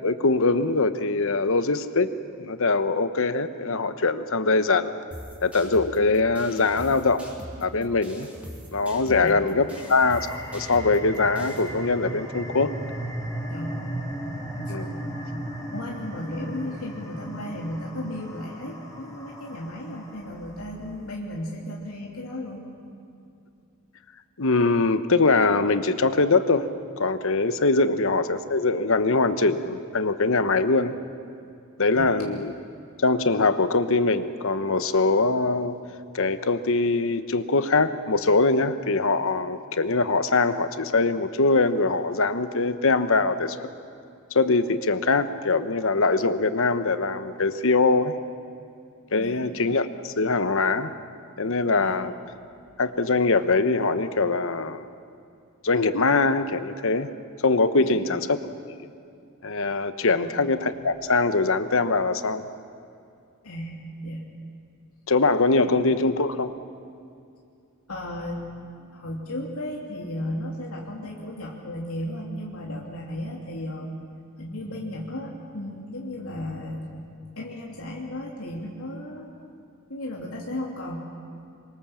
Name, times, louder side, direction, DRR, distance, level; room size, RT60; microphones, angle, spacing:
voice 1, 0.0-2.1 2.4-4.9 5.4-7.2 7.6-8.3 8.7-12.7 14.7-14.9 24.4-26.7 27.0-31.0 31.8-32.5 33.0-35.8 36.1-43.7 44.3-48.1 49.1-50.9 51.4-52.1 52.8-54.9 55.6-57.1 57.4-58.4 59.4-62.5 65.1-66.5, left 3 dB, 65° left, 11 dB, 1.1 m, -22 dB
sound 1, 5.1-11.7, equal, 5° right, 3.7 m, -42 dB
sound 2, 9.5-20.7, right 1 dB, 15° left, 3.0 m, -36 dB
voice 2, 13.5-14.0 14.7-14.8 15.7-22.6 27.8-28.0 31.9-32.1 49.1-49.4 51.7-52.0 57.8-58.0 60.1-60.3 63.4-64.3 65.6-65.7 67.9-73.9 74.4-76.9 77.4-79.3 79.9-81.0, left 1 dB, 85° left, -2 dB, 2.8 m, -35 dB
26.5 x 24.0 x 7.3 m, 2.5 s
head